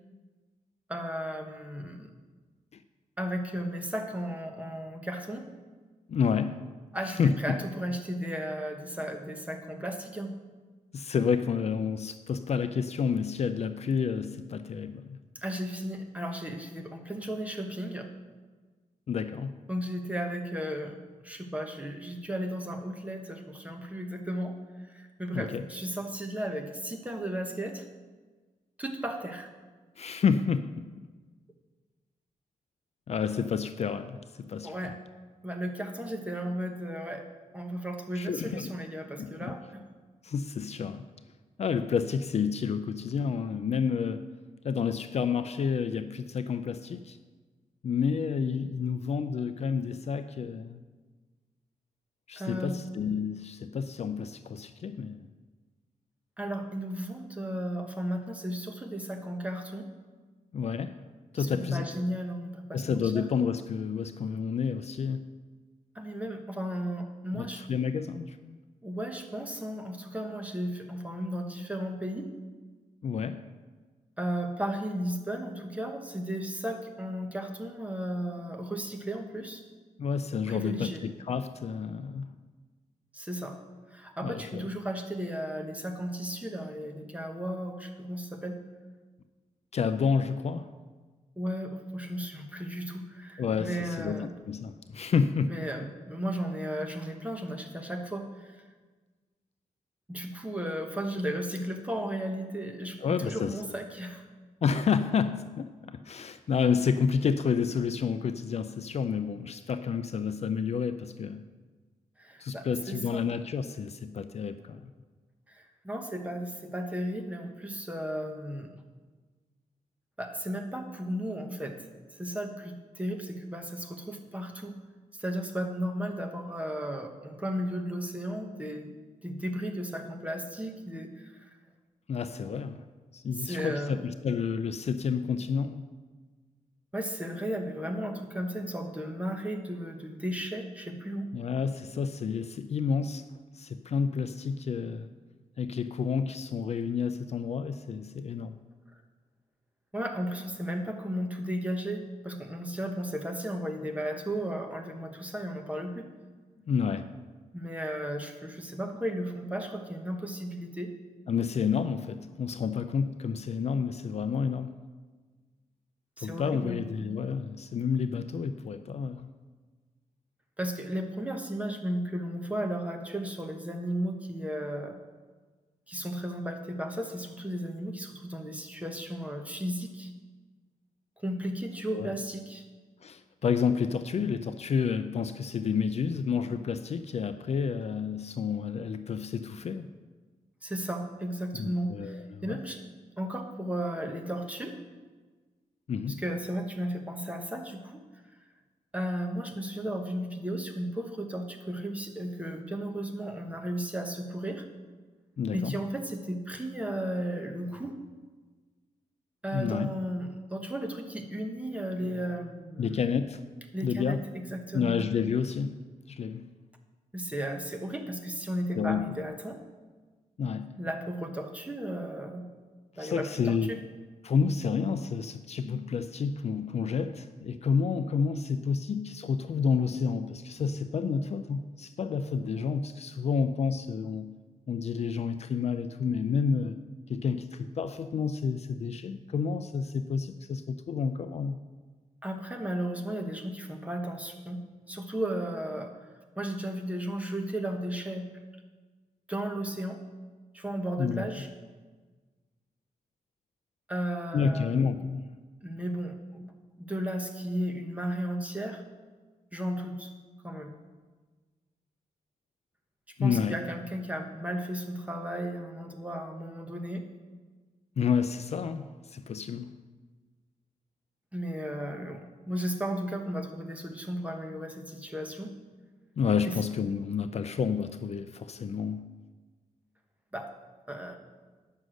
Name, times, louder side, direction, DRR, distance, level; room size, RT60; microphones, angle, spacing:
voice 1, 0.9-2.1 3.2-5.5 6.9-10.3 15.4-18.1 19.7-24.6 24.8-27.9 28.8-29.5 34.6-35.0 35.4-37.3 37.5-39.8 52.4-52.8 56.4-59.9 61.3-63.3 65.9-67.7 68.8-72.3 74.2-79.6 80.5-81.0 83.1-83.6 83.9-88.6 91.4-94.3 95.5-98.7 100.1-104.3 112.2-113.2 115.5-118.7 120.2-121.9 122.1-124.8 125.1-128.9 129.2-131.5 133.3-134.1 136.9-141.3 149.9-156.1 157.5-160.9 166.2-166.8 170.6-175.0 175.9-180.1 181.2-182.6 190.6-192.8 193.2-194.8 196.1-198.0 198.9-204.6 205.5-207.9 209.4-213.0 213.7-215.0 217.1-219.6 220.8-222.5 223.0-223.8 242.2-244.6 244.9-245.9 246.4-248.3 249.3-250.0 250.5-251.5 253.9-254.8 255.6-256.5 256.8-258.8 259.5-260.1 260.4-260.7 263.1-267.1 271.3-275.5 276.5-276.6 280.3-280.5 280.9-281.2, equal, 10° right, 4 dB, 1.1 m, -35 dB
voice 2, 6.1-6.6 7.2-7.6 10.9-15.2 19.1-19.6 25.3-25.6 30.0-31.1 33.1-35.0 38.1-38.7 39.2-39.6 40.2-41.1 41.6-44.3 44.6-47.2 47.8-50.8 52.3-55.3 60.5-61.0 61.3-61.9 62.7-65.3 67.3-68.5 73.0-73.5 80.0-82.3 84.2-84.6 89.7-90.7 93.4-95.6 103.0-103.6 104.6-111.5 112.4-114.9 132.1-132.8 133.1-135.9 141.3-143.3 143.5-145.1 145.6-148.6 156.7-157.1 161.3-164.7 166.2-169.3 181.9-182.1 183.0-189.9 191.5-192.6 195.9-196.2 205.4-205.8 209.5-209.9 212.8-213.5 213.8-214.2 214.7-215.8 216.1-216.5 218.7-219.1 220.4-220.8 223.0-223.8 224.2-234.3 234.7-236.8 237.1-241.6 251.0-251.2 254.3-255.4 263.2-263.6 268.0-269.8 276.2-279.1, left 6 dB, 50° left, 11 dB, 0.4 m, -30 dB
9.4 x 6.4 x 6.3 m, 1.4 s
wide cardioid pair, 120°, 14 cm